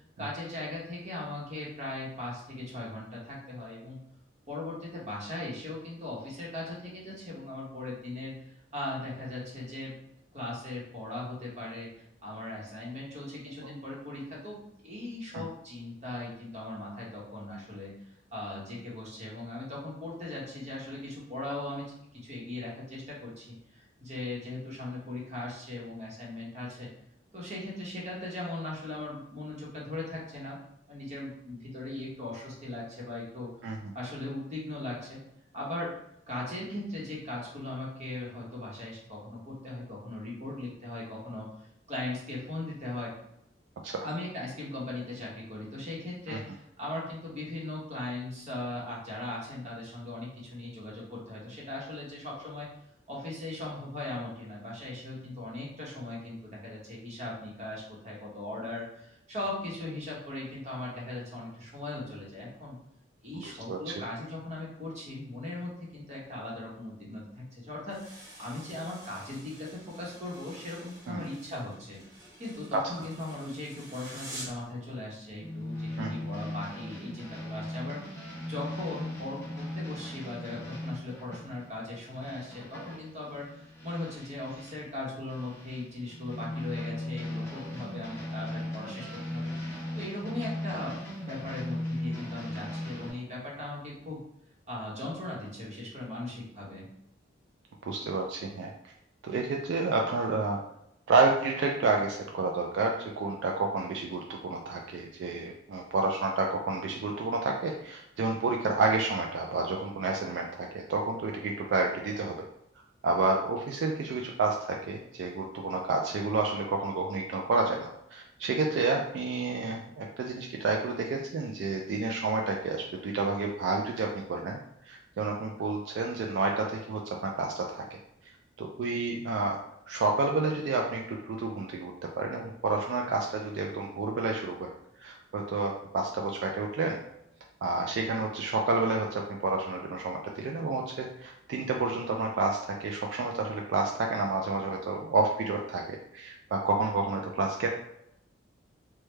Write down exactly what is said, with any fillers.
কাজের জায়গা থেকে আমাকে প্রায় পাঁচ থেকে ছয় ঘন্টা থাকতে হয় এবং পরবর্তীতে বাসায় এসেও কিন্তু অফিসের কাজও থেকে যাচ্ছে এবং আমার পরের দিনের আ দেখা যাচ্ছে যে ক্লাসের পড়া হতে পারে, আমার অ্যাসাইনমেন্ট চলছে কিছুদিন পরে পরীক্ষা। তো এইসব হ্যাঁ। চিন্তাই কিন্তু আমার মাথায় তখন আসলে আ জেঁকে বসছে এবং আমি তখন পড়তে যাচ্ছি যে আসলে কিছু পড়াও আমি চি কিছু এগিয়ে রাখার চেষ্টা করছি। যে যেহেতু সামনে পরীক্ষা আসছে এবং অ্যাসাইনমেন্ট আছে। তো সেই ক্ষেত্রে সেটাতে যেমন আসলে আমার মনোযোগটা ধরে থাকছে না। আ নিজের ভিতরেই একটু অস্বস্তি লাগছে বা একটু হুম, হুম। আসলে উদ্বিগ্ন লাগছে। আবার কাজের ক্ষেত্রে যে কাজগুলো আমাকে হয়তো বাসায় এসে কখনো করতে হয়, কখনো রিপোর্ট লিখতে হয়, কখনো ক্লায়েন্টসকে ফোন দিতে হয়। আচ্ছা। আমি একটা আইসক্রিম কোম্পানিতে চাকরি করি। তো সেই ক্ষেত্রে হুম, হুম। আমার কিন্তু বিভিন্ন ক্লায়েন্টস আ আ যারা আছেন তাদের সঙ্গে অনেক কিছু নিয়ে যোগাযোগ করতে হয়। তো সেটা আসলে যে সবসময় অফিসেই সম্ভব হয় এমনটি নয়। বাসায় এসেও কিন্তু অনেকটা সময় কিন্তু দেখা যাচ্ছে হিসাব-নিকাশ, কোথায় কত অর্ডার সবকিছু হিসাব করেই কিন্তু আমার দেখা যাচ্ছে অনেকটা সময়ও চলে যায়। এখন এই বুঝতে সবগুলো পারছি। কাজই যখন আমি করছি, মনের মধ্যে কিন্তু একটা আলাদা রকম উদ্বিগ্নতা থাকছে যে অর্থাৎ আমি যে আমার কাজের দিকটাতে ফোকাস করব সেরকম কিন্তু হুম। আমার ইচ্ছা হচ্ছে। কিন্তু তখন আচ্ছা। কিন্তু আমার ওই যে একটু পড়াশোনার চিন্তা মাথায় চলে আসছে, একটু যে কি, হুম, কি পড়া বাকি এই চিন্তাগুলো আসছে। আবার যখন পড় পড়তে বসছি বা যখন আসলে পড়াশোনার কাজের সময় আসছে, তখন কিন্তু আবার মনে হচ্ছে যে অফিসের কাজগুলোর মধ্যে এই জিনিসগুলো বাকি রয়ে গেছে, এগুলো করতে হবে, আমাকে তাড়াতাড়ি পড়া শেষ করতে হবে। তো এরকমই একটা ব্যাপারের মধ্যে দিয়ে কিন্তু আমি যাচ্ছি এবং এই ব্যাপারটা আমাকে খুব আ যন্ত্রণা দিচ্ছে, বিশেষ করে মানসিকভাবে। বুঝতে পারছি, হ্যাঁ। তো এক্ষেত্রে আপনার আ প্রায়োরিটিটা একটু আগে সেট করা দরকার যে কোনটা কখন বেশি গুরুত্বপূর্ণ থাকে। যে আ পড়াশোনাটা কখন বেশি গুরুত্বপূর্ণ থাকে। যেমন পরীক্ষার আগের সময়টা বা যখন কোনো অ্যাসাইনমেন্ট থাকে তখন তো এটাকে একটু প্রায়োরিটি দিতে হবে। আবার অফিসের কিছু, কিছু কাজ থাকে যে গুরুত্বপূর্ণ কাজ সেগুলো আসলে কখনো, কখনো ইগনোর করা যায় না। সেক্ষেত্রে আপনি একটা জিনিস কি ট্রাই করে দেখেছেন যে দিনের সময়টাকে আসলে দুই টা ভাগে ভাগ যদি আপনি করে নেন। যেমন আপনি বলছেন যে নয় টা থেকে হচ্ছে আপনার কাজটা থাকে। তো ওই আ সকালবেলা যদি আপনি একটু দ্রুত ঘুম থেকে উঠতে পারেন এবং পড়াশোনার কাজটা যদি একদম ভোরবেলায় শুরু করেন। হয়তো পাঁচ টা বা ছয় টায় উঠলেন। আ সেখানে হচ্ছে সকালবেলায় হচ্ছে আপনি পড়াশোনার জন্য সময়টা দিলেন এবং হচ্ছে তিন টা পর্যন্ত আপনার ক্লাস থাকে। সবসময় তো আসলে ক্লাস থাকে না। মাঝে, মাঝে হয়তো অফ পিরিয়ড থাকে বা কখনো, কখনো হয়তো ক্লাস কে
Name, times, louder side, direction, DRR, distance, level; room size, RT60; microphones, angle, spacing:
voice 1, 0.2-4.1 4.5-10.0 10.3-11.9 12.2-17.9 18.3-26.9 27.3-30.6 30.9-33.5 33.9-35.3 35.5-36.0 36.3-41.5 41.9-43.1 44.0-52.7 53.1-62.8 63.2-72.0 72.4-91.0 91.3-94.2 94.7-96.9, left 2 dB, 40° right, -4 dB, 1.0 m, -39 dB
voice 2, 63.3-63.9 71.1-71.2 76.0-76.1 97.8-98.7 99.2-100.6 101.1-112.4 113.0-124.6 124.9-127.8 128.6-129.6 129.9-134.7 135.0-137.0 137.6-147.7, right 3 dB, 70° right, 1 dB, 0.3 m, -30 dB
sound 1, 67.9-74.7, right 1 dB, 20° right, 0.8 m, -48 dB
sound 2, 75.4-84.9 85.3-93.1, left 1 dB, 15° left, 0.8 m, -38 dB
3.2 x 2.2 x 3.1 m, 0.79 s
head